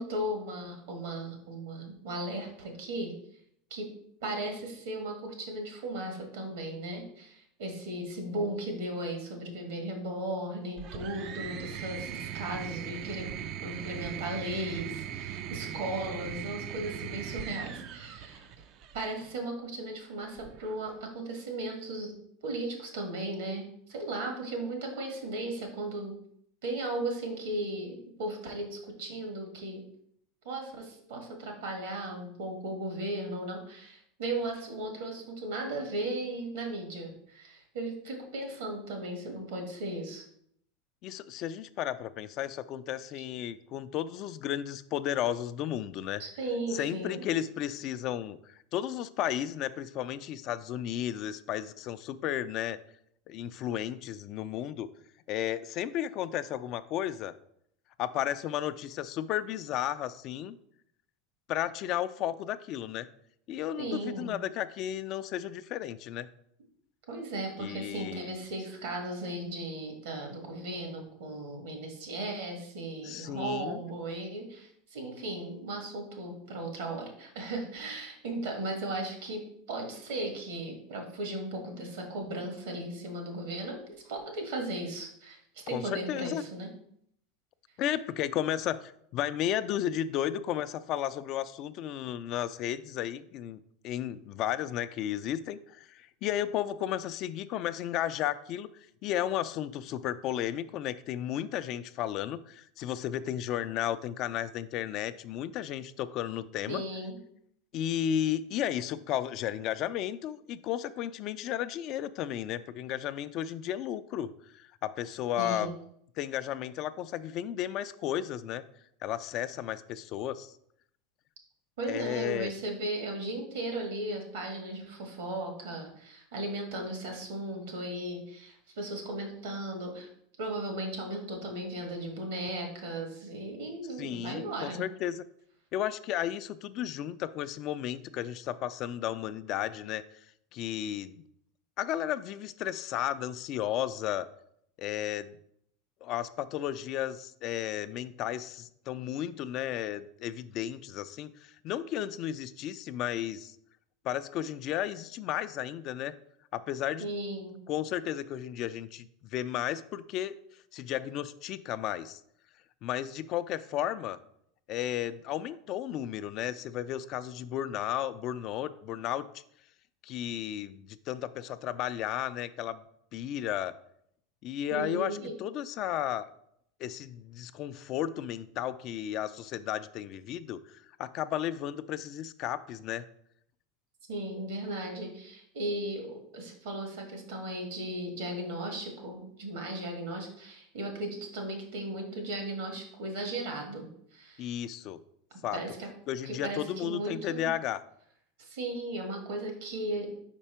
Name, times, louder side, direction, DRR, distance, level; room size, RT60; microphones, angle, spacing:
voice 1, 0.0-3.1 3.7-3.9 4.2-13.3 13.6-18.5 18.9-22.1 22.4-26.2 26.6-29.8 30.5-40.3 46.2-47.2 63.8-64.3 67.1-79.4 79.7-86.7 106.7-107.2 115.4-115.7 121.8-130.1 130.4-134.8 157.0-157.6 174.7-175.3 184.1-193.9 194.1-194.5 195.5-195.9 196.3-197.5 198.4-200.1, right 1 dB, 80° right, 2 dB, 1.7 m, -36 dB
sound 1, 10.8-19.2 20.4-21.0, right 9 dB, 50° right, 0.4 m, -39 dB
voice 2, 41.0-46.2 46.7-52.8 53.3-54.9 55.3-57.3 58.0-60.6 61.5-63.1 63.5-66.3 67.6-68.4 73.0-73.8 85.7-86.4 87.8-98.7 99.0-106.8 107.7-115.7 116.2-118.6 119.0-120.5 121.9-122.5 134.0-135.2 135.7-140.0 140.5-141.2 141.8-144.3 144.8-145.4 146.0-153.6 154.0-156.1 156.5-157.1 157.7-160.4 160.7-162.2 162.8-164.2 164.7-169.3 170.0-172.8 173.1-173.8 174.4-176.3 176.8-183.1 194.4-195.0 195.4-195.6 196.1-197.8, left 11 dB, 50° left, 13 dB, 0.3 m, -33 dB
4.9 x 4.5 x 4.3 m, 0.71 s
supercardioid pair, 110°, 0 cm